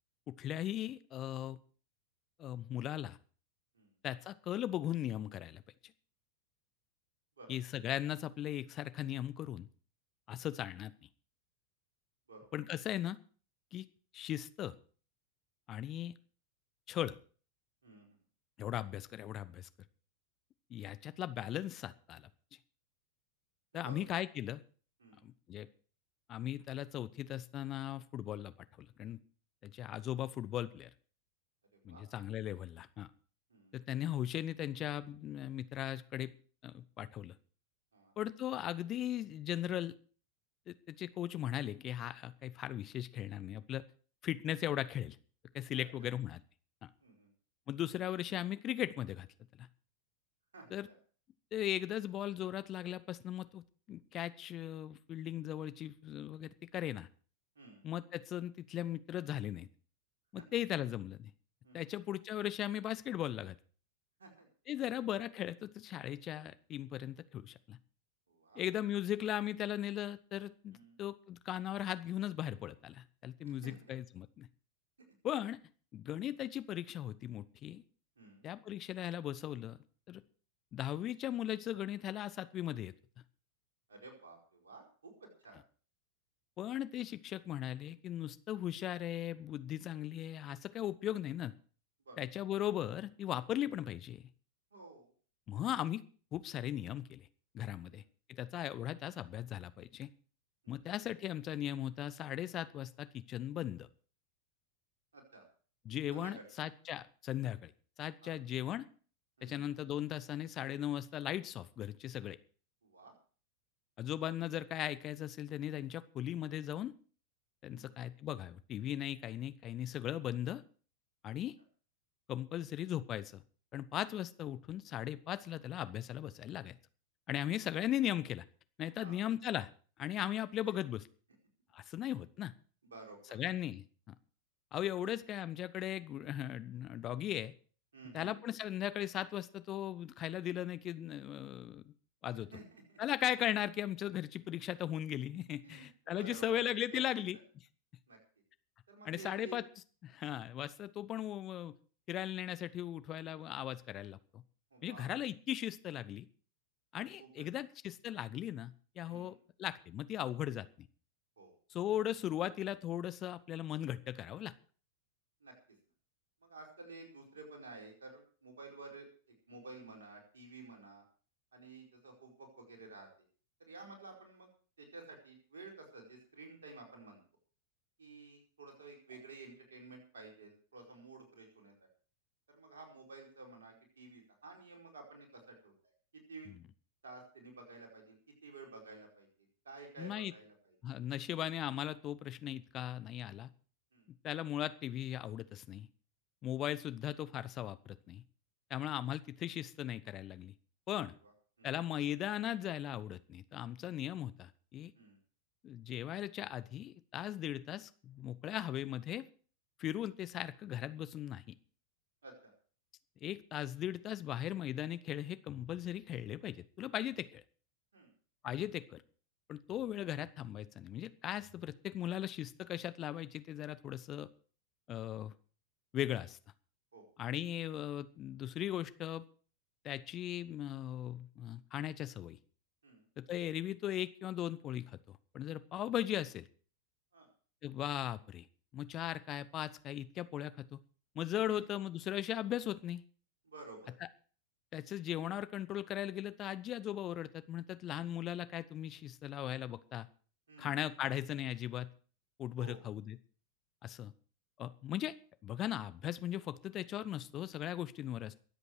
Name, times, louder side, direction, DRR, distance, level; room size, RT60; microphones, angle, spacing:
voice 1, 0.3-1.6 2.4-3.2 4.0-5.6 7.5-9.7 10.3-10.9 12.5-13.2 13.7-13.8 14.1-14.8 15.7-16.1 16.9-17.1 18.6-19.7 20.7-22.3 23.7-24.6 25.2-25.7 26.3-28.5 28.8-29.2 29.6-30.9 31.8-33.1 33.7-36.3 36.6-37.3 38.2-39.9 40.7-43.8 44.2-45.2 45.5-46.4 47.7-49.3 49.6-49.7 50.7-50.9 51.5-53.6 53.9-57.1 57.8-59.7 60.3-61.3 61.7-63.5 64.7-67.8 68.6-74.5 75.2-75.6 75.9-77.8 78.4-79.8 80.1-80.2 80.7-82.9 86.6-91.5 92.2-94.2 95.5-96.0 96.3-97.3 97.5-98.0 98.3-100.1 100.7-103.9 105.8-107.7 108.0-108.9 109.4-112.4 114.0-116.9 117.6-120.6 121.2-121.5 122.3-123.4 123.7-126.8 127.3-128.4 128.8-129.7 130.0-131.0 131.7-132.5 133.3-133.8 134.7-137.5 138.1-141.8 142.2-142.5 143.0-147.4 149.0-149.6 150.0-151.7 152.1-154.4 154.8-156.3 156.9-160.7 161.7-164.5 190.0-190.3 190.8-193.5 194.2-195.9 196.4-198.2 198.7-200.5 200.9-201.1 201.6-204.9 205.6-209.3 209.8-211.4 213.2-217.4 218.4-219.0 219.5-224.3 224.9-225.3 225.9-226.4 227.2-229.2 229.8-232.4 233.2-234.8 235.3-236.5 237.6-238.5 238.7-240.8 241.1-243.0 244.7-250.1 250.6-251.9 252.4-253.2 253.8-254.1 254.6-255.1 255.4-258.3, left 12 dB, 30° left, 14 dB, 0.8 m, -38 dB
voice 2, 17.8-18.2 23.7-24.0 25.0-25.3 31.7-32.1 33.5-33.8 37.9-38.1 45.7-46.1 47.0-47.3 50.5-51.0 57.5-57.9 60.4-60.5 61.6-62.0 64.2-64.5 64.9-65.0 68.3-68.6 70.7-71.0 73.4-73.9 78.2-78.5 83.9-85.6 92.0-92.2 94.7-95.1 97.8-98.0 100.6-100.9 105.1-105.4 106.1-106.5 108.2-108.4 109.4-109.7 112.8-113.2 117.7-118.1 121.3-121.4 129.0-129.2 132.8-133.4 135.0-135.1 137.9-138.4 142.3-143.0 145.3-147.2 148.1-148.2 148.9-149.6 154.7-155.1 157.2-157.4 159.1-159.3 161.4-161.5 165.4-165.5 166.4-169.1 169.5-171.0 171.5-173.1 173.6-174.5 174.8-177.2 178.0-181.7 182.5-185.7 186.1-186.5 187.0-189.3 189.6-190.7 193.9-194.1 201.2-201.3 201.6-201.8 204.9-205.2 212.2-212.5 217.9-218.1 226.9-227.1 232.8-233.0 237.1-237.3 241.5-241.6 243.4-244.0 250.5-250.8 252.6-252.8, right 3 dB, 70° right, 1 dB, 4.7 m, -53 dB
22.5 x 8.2 x 4.7 m, 0.41 s
figure-of-eight pair, 90°, 0 cm